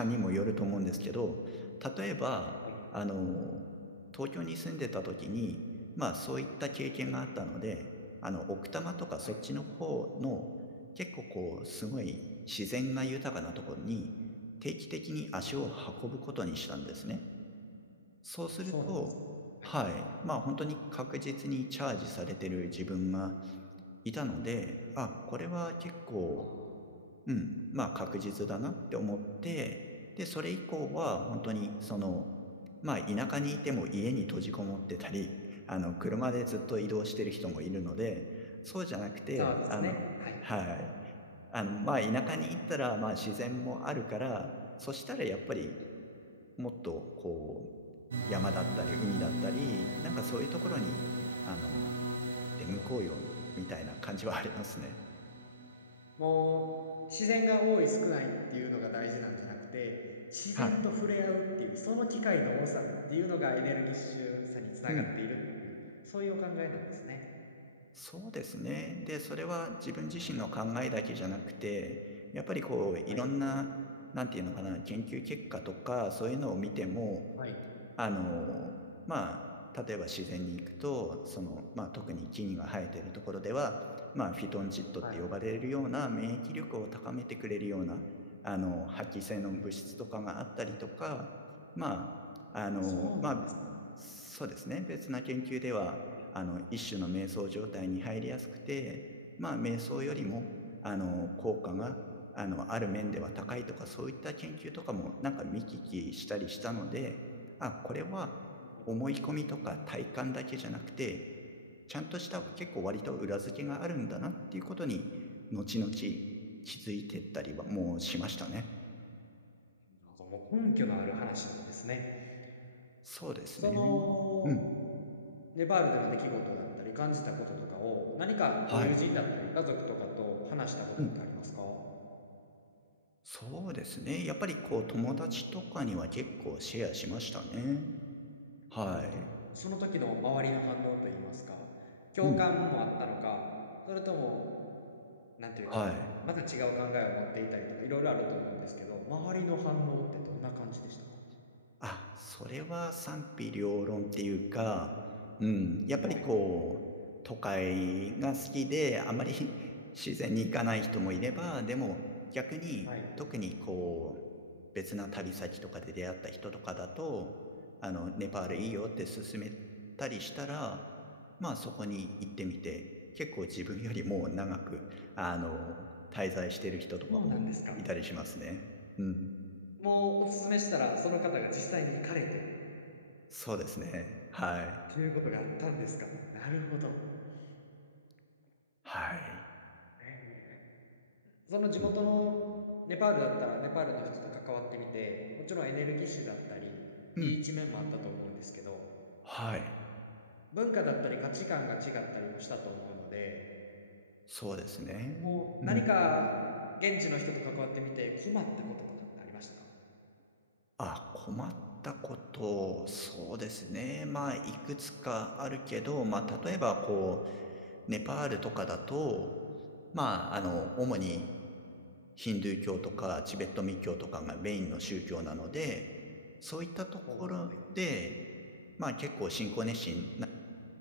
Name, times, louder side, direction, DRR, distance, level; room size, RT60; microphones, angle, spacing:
voice 1, 0.0-2.6 2.9-3.7 4.1-5.6 6.0-7.9 8.2-10.5 11.0-12.2 12.5-14.1 14.6-17.2 18.2-19.1 19.6-23.6 24.0-26.5 27.3-29.8 30.2-32.3 32.8-40.0 40.4-41.1 41.5-44.5 44.8-45.8 46.6-47.7 48.3-51.1 51.5-51.9 52.6-53.3 53.6-55.0 60.6-60.8 64.9-65.1 67.9-72.0 72.3-73.7 74.1-77.3 78.0-78.8 79.1-79.4 79.7-83.9 84.1-88.0 88.4-91.3 91.8-92.1 92.5-93.5 94.0-96.0 96.3-99.0 99.4-100.5 100.8-102.0 102.3-107.2 107.6-108.3 108.9-111.2 111.9-115.1 115.5-116.2 116.7-118.7 123.0-124.7 128.7-129.0 131.0-131.2 133.3-137.9 138.7-139.3 142.2-142.4 145.7-146.1 151.8-155.0 155.4-156.8 157.2-162.0 162.3-162.9 163.2-164.2 164.7-167.3 167.8-169.6 170.0-170.8 171.4-172.9 173.1-177.3 177.8-178.7 179.0-179.3 183.3-184.8 188.8-189.5 191.8-191.9 197.2-197.4 199.2-199.8 204.3-205.9 210.8-211.6 211.8-219.4 219.9-221.3 222.2-225.9 226.4-228.2 228.8-230.3, left 1 dB, ahead, 3 dB, 0.4 m, -36 dB
voice 2, 39.4-39.9 40.2-40.4 52.4-52.8 56.2-56.7 57.1-60.0 60.3-65.8 66.1-67.2 70.1-70.3 73.1-73.2 77.4-77.6 85.0-85.2 89.5-89.6 92.9-93.4 108.6-109.0 112.4-112.5 120.0-122.4 123.6-124.5 125.5-131.8 138.8-139.2 139.5-141.6 142.1-143.5 143.9-144.4 145.4-145.8 146.2-151.0 156.1-156.2 162.9-163.0 168.5-168.6 177.1-177.8 179.8-182.4 185.0-187.0 190.0-190.6 191.5-192.3 192.8-196.8 197.2-198.8 200.5-203.4 205.2-206.3 206.8-208.9 209.2-209.7 214.3-214.4 220.5-220.6 227.1-227.2, left 3 dB, 55° left, 4 dB, 0.7 m, -33 dB
sound 1, 48.1-56.9, right 1 dB, 70° right, 0.7 m, -38 dB
6.1 x 5.5 x 4.3 m, 2.7 s
hypercardioid pair, 145°, 0 cm